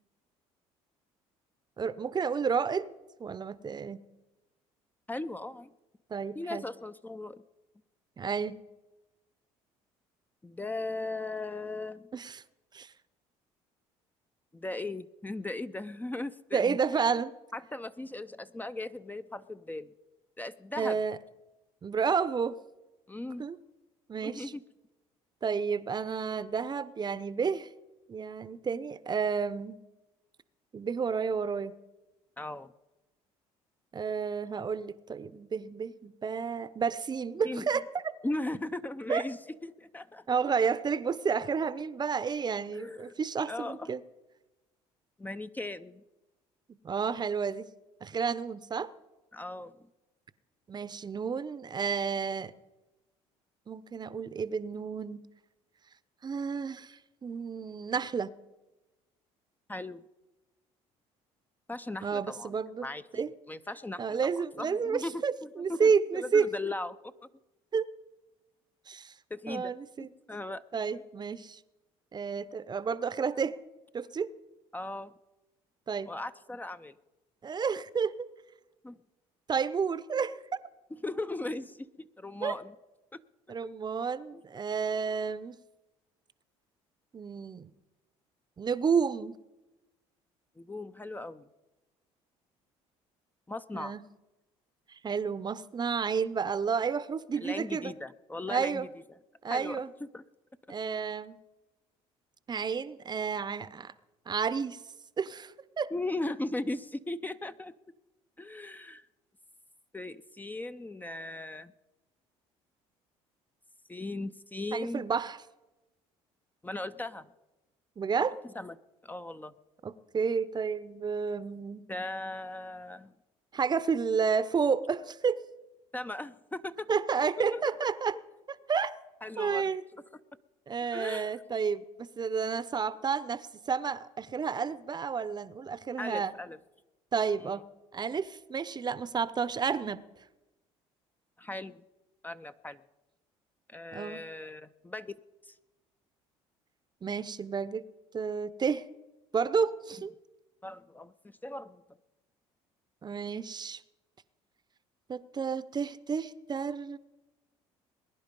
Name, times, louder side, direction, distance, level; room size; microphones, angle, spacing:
voice 1, 1.8-2.9 3.2-4.0 6.1-6.6 8.2-8.6 12.1-12.4 12.7-12.9 16.5-17.3 20.8-21.2 21.8-22.6 23.4-23.6 24.1-24.5 25.4-27.7 28.1-29.8 30.7-31.8 33.9-38.1 39.1-39.2 40.3-44.0 46.7-47.7 48.0-48.9 50.7-52.5 53.7-55.2 56.2-58.3 62.0-62.9 63.1-63.3 64.0-66.5 67.7-67.9 68.9-69.1 69.5-70.1 70.7-71.6 72.1-73.6 73.9-74.3 75.9-76.1 77.4-78.3 79.5-80.4 82.4-82.5 83.5-85.6 87.1-87.7 88.6-89.3 93.7-94.0 94.9-97.9 98.5-98.9 99.4-99.9 100.7-101.4 102.5-103.9 104.3-104.8 105.2-105.9 114.7-115.4 118.0-118.4 119.8-121.8 123.5-125.4 126.9-128.2 128.5-129.0 129.4-129.8 130.7-136.3 137.1-137.6 137.9-140.0 143.9-144.2 147.0-147.8 148.1-148.8 149.3-150.1 153.0-153.8 155.1-157.0, right 6 dB, 35° right, 0.8 m, -31 dB
voice 2, 5.1-5.7 6.3-7.4 10.4-12.1 14.5-16.8 17.5-19.9 20.4-21.0 23.1-23.5 24.2-24.6 32.4-32.7 37.4-37.7 38.2-39.4 39.6-40.2 42.7-43.1 43.5-43.9 45.2-46.0 49.3-49.9 59.7-60.0 61.7-62.5 62.8-63.2 63.5-64.2 64.6-67.0 69.3-70.6 74.7-75.1 76.1-76.9 78.8-79.0 81.0-81.9 82.2-82.7 83.6-83.7 84.3-84.4 90.6-91.5 93.5-93.9 97.4-98.9 99.5-100.2 105.9-107.7 108.4-109.0 109.9-111.7 113.9-115.1 116.6-117.3 118.5-118.8 119.0-119.5 121.9-123.1 125.9-126.9 127.5-127.7 129.2-129.7 130.9-131.3 136.0-136.6 141.4-141.8 142.2-142.8 143.7-145.2 145.4-145.5 150.6-151.8, left 2 dB, 15° left, 0.6 m, -38 dB
21.0 x 10.5 x 5.3 m
supercardioid pair, 75°, 13 cm